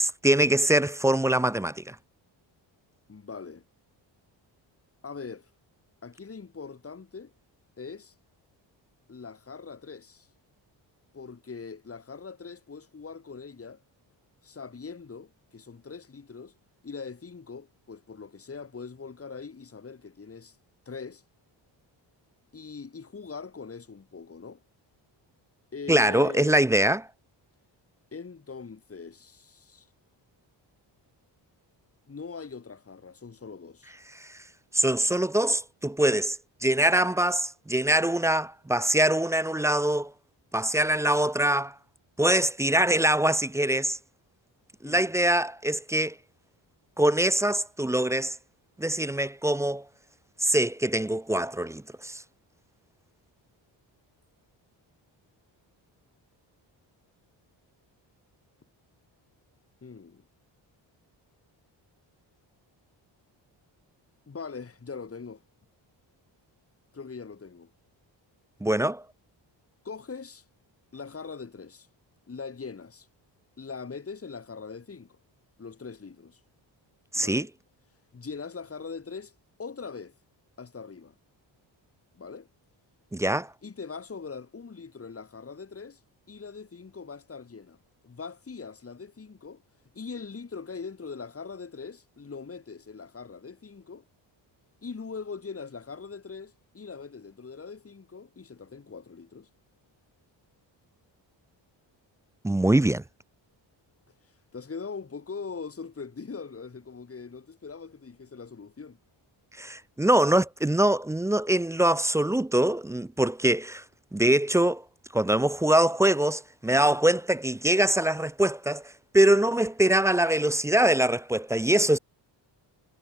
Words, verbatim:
tiene que ser fórmula matemática. Vale. A ver, aquí lo importante es la jarra tres. Porque la jarra tres puedes jugar con ella sabiendo que son tres litros, y la de cinco, pues por lo que sea, puedes volcar ahí y saber que tienes tres y, y jugar con eso un poco, ¿no? Eh, claro, es la idea. Entonces, no hay otra jarra, son solo dos. Son solo dos, tú puedes llenar ambas, llenar una, vaciar una en un lado, vaciarla en la otra, puedes tirar el agua si quieres. La idea es que con esas tú logres decirme cómo sé que tengo cuatro litros. Hmm. Vale, ya lo tengo. Creo que ya lo tengo. Bueno. Coges la jarra de tres, la llenas, la metes en la jarra de cinco, los tres litros. Sí. Llenas la jarra de tres otra vez hasta arriba, ¿vale? Ya. Y te va a sobrar un litro en la jarra de tres y la de cinco va a estar llena. Vacías la de cinco y el litro que hay dentro de la jarra de tres lo metes en la jarra de cinco y luego llenas la jarra de tres y la metes dentro de la de cinco y se te hacen cuatro litros. Muy bien. Te has quedado un poco sorprendido, ¿no? Como que no te esperabas que te dijese la solución. No, no, no, no en lo absoluto, porque de hecho, cuando hemos jugado juegos, me he dado cuenta que llegas a las respuestas, pero no me esperaba la velocidad de la respuesta, y eso es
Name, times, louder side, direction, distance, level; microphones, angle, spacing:
voice 1, 0.0-2.0 25.9-27.0 34.2-34.4 34.7-36.4 36.6-40.1 40.5-41.7 42.2-44.0 44.8-46.2 47.0-48.4 48.8-49.8 50.4-52.2 68.6-69.0 77.1-77.5 83.1-83.5 102.4-103.0 109.6-113.8 114.1-114.8 115.1-122.0, right 1 dB, 5° right, 0.4 m, -23 dB
voice 2, 3.1-3.6 5.0-5.5 6.0-7.3 7.8-8.1 9.1-10.3 11.1-13.8 14.4-16.5 16.8-20.6 20.9-21.2 22.5-24.6 25.7-26.7 28.1-29.9 32.1-33.9 44.8-45.1 59.8-60.3 64.3-65.4 66.9-67.7 69.8-70.4 70.9-71.9 72.3-73.1 73.6-75.2 75.6-76.4 77.2-77.5 78.1-79.3 79.6-80.1 80.6-81.2 82.1-82.5 83.6-86.0 86.3-89.6 89.9-94.0 94.8-99.5 104.5-109.0 121.8-121.9, left 5 dB, 30° left, 2.3 m, -41 dB
cardioid pair, 95°, 46 cm